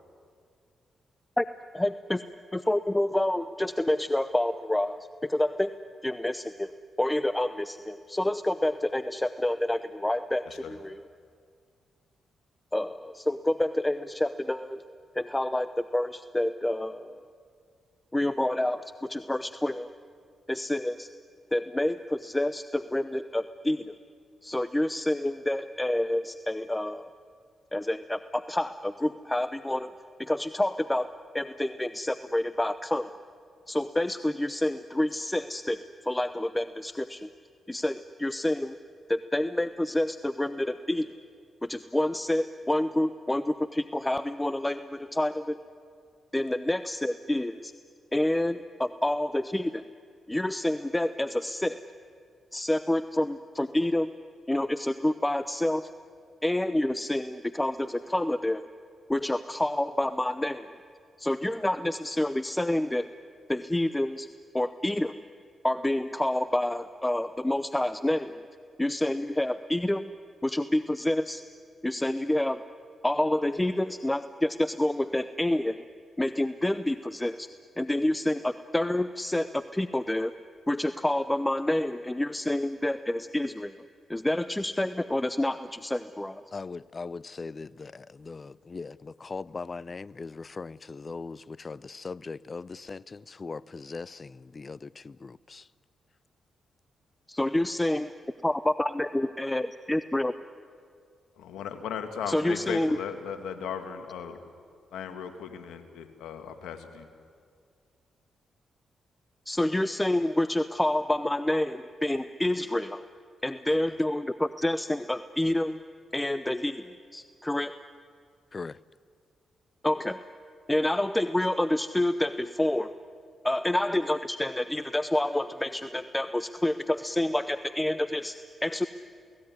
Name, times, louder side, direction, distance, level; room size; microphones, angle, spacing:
voice 1, 1.7-2.3 2.5-6.7 7.0-11.0 12.7-14.8 15.1-17.2 18.1-19.9 20.5-21.1 21.5-24.0 24.4-27.1 27.7-29.9 30.2-33.2 33.7-37.3 37.7-38.8 39.1-41.1 41.6-45.6 46.3-47.7 48.1-49.9 50.3-51.8 52.5-54.1 54.5-55.9 56.4-58.7 59.1-60.7 61.2-63.1 63.5-64.3 64.5-65.2 65.6-68.4 68.8-70.1 70.4-71.4 71.8-72.6 73.0-75.8 76.2-77.5 77.8-80.3 80.7-83.7 84.1-86.4 97.3-98.1 98.4-100.3 102.3-103.0 109.5-113.1 113.4-115.8 116.1-117.8 119.8-120.2 120.7-122.9 123.4-128.9, left 1 dB, 15° left, 0.8 m, -28 dB
voice 2, 86.5-95.7 113.8-114.0 118.5-118.8, left 4 dB, 40° left, 0.6 m, -40 dB
voice 3, 101.4-104.4 104.9-107.1, left 7 dB, 80° left, 2.1 m, -37 dB
28.5 x 19.0 x 9.7 m
supercardioid pair, 50°, 0 cm